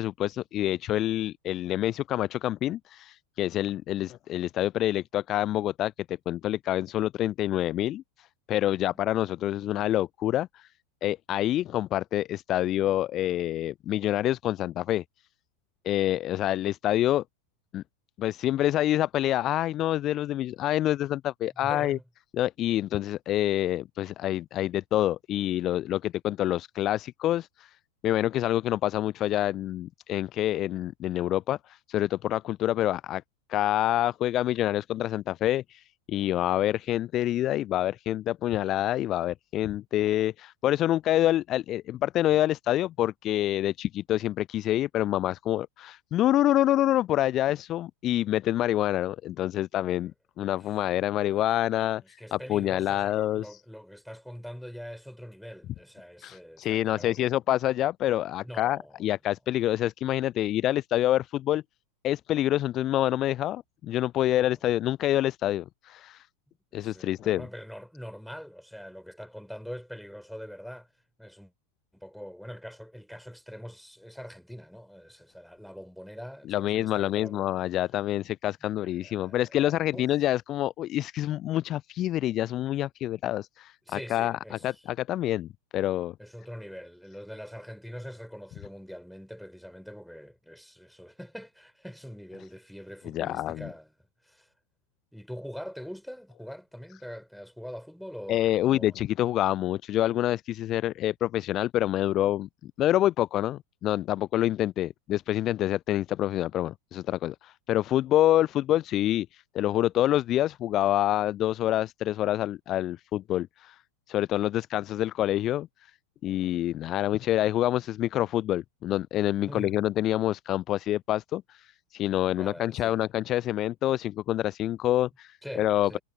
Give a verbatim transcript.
presupuesto y de hecho el, el Nemesio Camacho Campín, que es el, el, es- el estadio predilecto acá en Bogotá, que te cuento le caben solo treinta y nueve mil, pero ya para nosotros es una locura. Eh, ahí comparte estadio eh, Millonarios con Santa Fe. Eh, o sea, el estadio, mm, pues siempre es ahí esa pelea, ay, no, es de los de Millonarios, ay, no, es de Santa Fe, ay, no, y entonces, eh, pues hay, hay de todo. Y lo, lo que te cuento, los clásicos, me imagino que es algo que no pasa mucho allá en, en, que, en, en Europa, sobre todo por la cultura, pero a- acá juega Millonarios contra Santa Fe. Y va a haber gente herida y va a haber gente apuñalada y va a haber gente... Por eso nunca he ido al, al- en parte no he ido al estadio porque de chiquito siempre quise ir, pero mamá es como, no, no, no, no, no, no, no, no, por allá eso y meten marihuana, ¿no? Entonces también una fumadera de marihuana, Es que es peligroso, o sea, lo, lo- apuñalados. lo que estás contando ya es otro nivel. O sea, es, eh, o sea, Sí, no sé si claro. eso pasa allá, pero acá y No. acá es peligroso. O sea, es que imagínate, ir al estadio a ver fútbol es peligroso, entonces mi mamá no me dejaba, yo no podía ir al estadio, nunca he ido al estadio. Eso es Sí, no, triste. no, pero nor- normal, o sea, lo que estás contando es peligroso de verdad. Es un, un poco, bueno, el caso, el caso extremo es, es Argentina, ¿no? Es, es la, la Bombonera, Lo ¿sabes el mismo, lo estadio de la mismo, Bombonera? allá también se cascan durísimo, pero es que los argentinos Uf, ya es como, uy, es que es mucha fiebre, ya son muy afiebrados. sí, sí, Acá, acá, es, acá también, pero es otro nivel. Los de los argentinos es reconocido mundialmente precisamente porque es, eso, es un nivel de fiebre ya. futbolística. ¿Y tú jugar, te gusta? ¿Jugar también? ¿Te, te has jugado a fútbol o, Eh, uy, de o no? chiquito jugaba mucho. Yo alguna vez quise ser eh, profesional, pero me duró, me duró muy poco, ¿no? No, tampoco lo intenté. Después intenté ser tenista profesional, pero bueno, es otra cosa. Pero fútbol, fútbol, sí, te lo juro, todos los días jugaba dos horas, tres horas al, al fútbol, sobre todo en los descansos del colegio. Y nada, era muy chévere. Ahí jugamos es microfútbol. No- en, en mi colegio Mm, no teníamos campo así de pasto, sino en una vale, cancha, sí. una cancha de cemento, cinco contra cinco, Sí, pero sí.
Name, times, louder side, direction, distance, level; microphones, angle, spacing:
voice 1, 0.0-10.7 11.0-15.0 15.8-17.2 17.7-17.8 18.2-22.0 22.3-27.8 28.0-33.2 33.5-50.1 50.4-53.6 56.2-61.6 62.0-66.3 66.7-67.5 76.5-86.1 93.1-93.7 98.3-102.5 102.8-113.8 114.1-115.7 116.2-126.0, left 13 dB, 35° left, 0.4 m, -27 dB
voice 2, 21.6-22.0 51.3-51.6 52.2-57.4 58.4-59.0 64.3-64.5 66.7-70.9 71.2-71.5 71.9-77.5 78.8-80.1 83.9-84.7 86.2-93.9 94.2-94.5 95.1-99.0 119.5-119.9 122.4-123.1 125.4-126.0, equal, ahead, 7.3 m, -43 dB
figure-of-eight pair, 90°, 0 cm